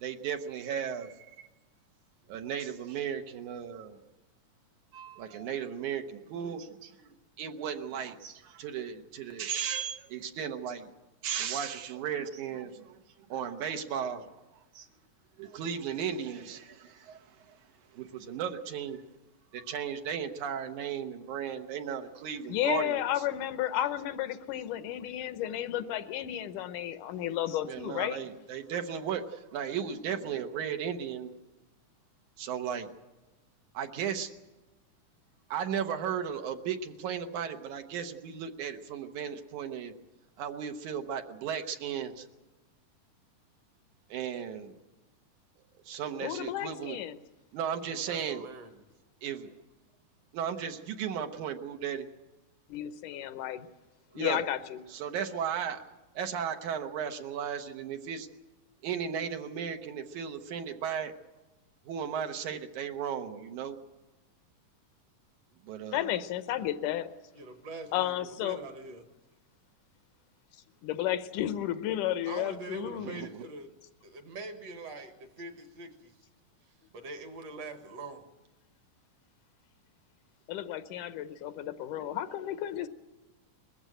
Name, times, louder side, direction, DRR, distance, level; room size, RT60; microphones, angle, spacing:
voice 1, 0.0-1.5 2.3-4.0 4.9-10.9 11.2-13.0 13.3-14.3 14.7-14.9 15.4-17.6 17.9-19.0 19.5-23.0 27.7-31.3 32.4-32.9 33.7-34.3 35.5-39.9 40.4-42.3 44.1-44.8 45.8-47.0 47.5-48.4 49.2-49.5 50.3-52.1 54.1-54.4 54.9-55.8 56.1-58.3 58.8-61.1 61.9-63.8 65.6-66.1 73.0-73.4, right 8 dB, 75° right, 6 dB, 2.5 m, -35 dB
voice 2, 22.5-28.2 46.2-47.2 52.7-53.7 54.2-54.8 65.9-67.1 67.9-68.6 70.8-73.3 80.5-82.9, left 12 dB, 80° left, 11 dB, 2.4 m, -32 dB
voice 3, 47.9-48.7 54.1-54.2 67.3-69.1 72.3-73.7 74.0-76.2 76.9-78.2, right 3 dB, 55° right, 6 dB, 2.5 m, -43 dB
21.0 x 15.0 x 9.1 m, 1.1 s
omnidirectional pair, 3.6 m